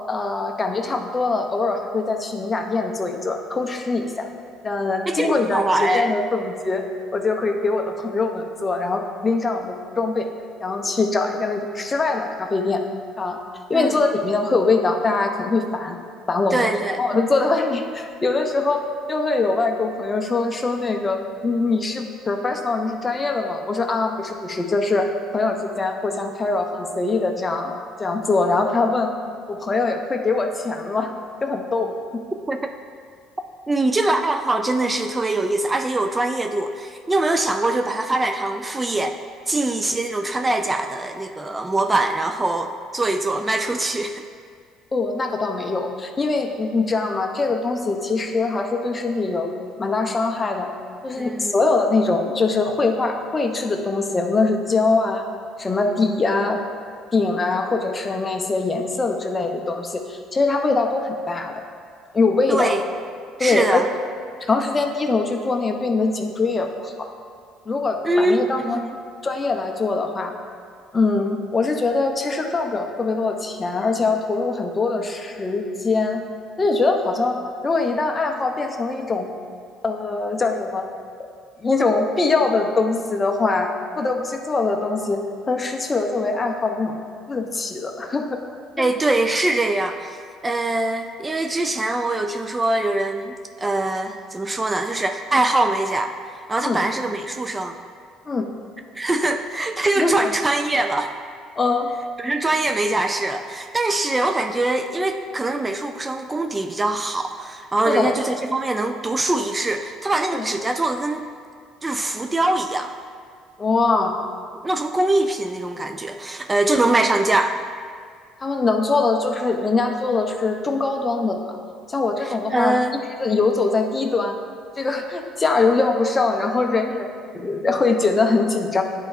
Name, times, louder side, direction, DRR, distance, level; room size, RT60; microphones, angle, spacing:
voice 1, 0.1-4.3 4.6-10.3 10.6-12.8 13.2-13.4 13.7-16.0 16.3-16.6 17.0-18.8 19.1-29.1 29.5-31.1 31.4-32.2 44.9-49.5 49.8-50.7 51.0-55.3 55.6-56.6 57.1-61.6 62.1-62.8 63.4-63.8 64.4-66.9 67.7-68.8 69.2-70.3 70.9-76.2 76.6-77.4 77.6-79.3 79.8-80.9 81.6-85.2 85.5-87.0 87.3-88.4 88.8-88.9 96.6-96.8 98.3-98.5 100.0-100.1 101.6-101.9 107.9-108.2 110.3-110.5 113.6-114.2 118.4-121.4 121.9-122.8 123.2-124.4 124.8-127.1 127.3-128.8, left 3 dB, 30° left, 3 dB, 0.8 m, -22 dB
voice 2, 5.1-6.1 13.7-14.0 16.5-17.0 32.5-32.6 33.7-39.2 39.5-44.2 51.2-51.6 62.5-62.8 63.4-63.9 68.0-69.0 88.8-97.8 99.0-101.1 102.2-111.3 111.8-112.9 114.6-117.6 122.2-122.9, right 2 dB, 20° right, 6 dB, 0.4 m, -23 dB
10.5 x 4.4 x 2.7 m, 2.1 s
hypercardioid pair, 70°, 0 cm